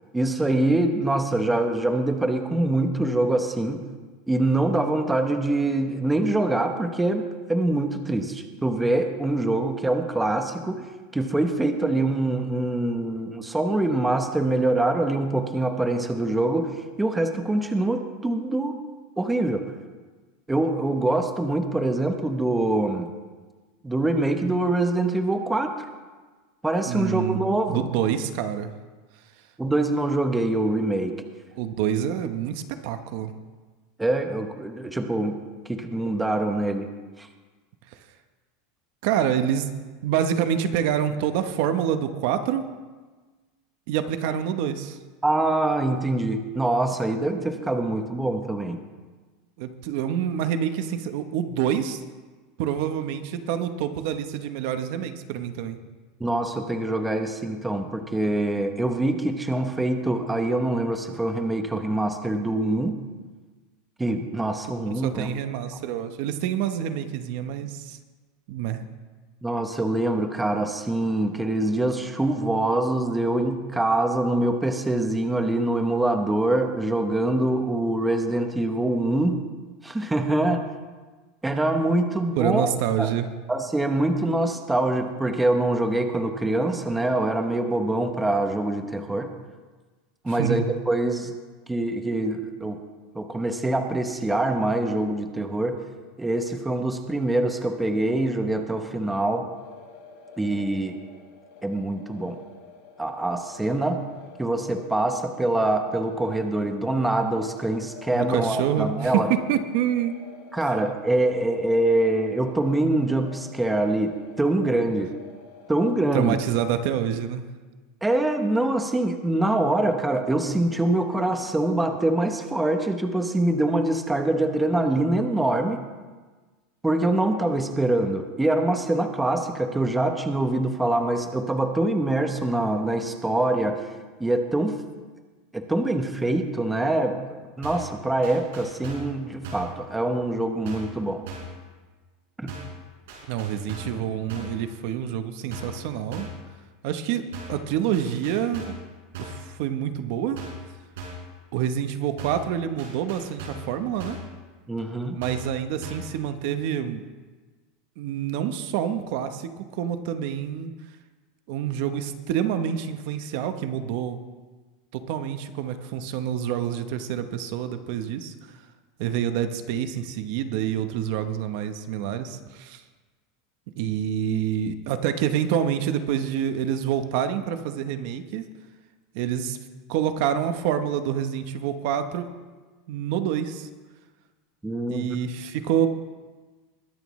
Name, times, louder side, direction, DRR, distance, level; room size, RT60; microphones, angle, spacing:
voice 1, 0.1-3.8 4.3-10.8 11.1-18.8 19.2-19.7 20.5-23.1 23.8-25.7 26.6-27.9 29.6-31.1 34.0-35.4 35.7-36.9 37.2-37.3 45.2-48.8 56.2-63.0 64.0-65.4 69.4-79.4 79.8-80.7 81.4-82.7 83.0-83.1 83.5-89.3 90.2-91.3 91.7-92.8 93.1-95.8 96.2-99.5 100.4-101.0 101.6-102.4 103.0-104.0 104.4-109.3 110.5-115.1 115.7-116.4 118.0-125.8 126.8-133.8 134.2-134.8 135.5-141.2 142.4-142.5 154.7-155.2 184.6-185.2, right 2 dB, 5° right, 5 dB, 0.8 m, -24 dB
voice 2, 26.8-28.7 31.5-33.3 37.9-38.0 39.0-39.7 40.0-42.7 43.9-45.0 49.6-52.0 52.6-55.8 64.7-68.0 68.5-68.9 82.3-83.3 90.3-90.8 108.1-110.2 116.1-117.4 143.3-146.3 146.8-148.7 149.2-150.4 151.5-154.2 155.1-157.0 158.0-160.7 161.5-164.2 164.9-168.3 169.0-172.8 173.8-178.5 179.1-179.6 179.9-182.3 182.9-183.7 184.9-185.9, right 9 dB, 55° right, 9 dB, 0.8 m, -27 dB
sound 1, 99.5-116.0, left 5 dB, 75° left, 5.1 m, -48 dB
sound 2, 137.6-137.9 138.2-139.2 139.4-139.8 140.7-141.0 141.3-141.6 142.5-142.8 143.1-144.0 144.3-144.6 145.5-145.8 146.1-146.4 147.3-147.6 147.9-148.9 149.1-149.5 150.4-150.7 151.0-151.3 152.2-152.5 152.8-153.7 154.0-154.3 155.2-155.5 155.8-156.1, right 2 dB, 85° right, 4.8 m, -38 dB
21.5 x 10.5 x 3.2 m, 1.3 s
supercardioid pair, 160°, 0 cm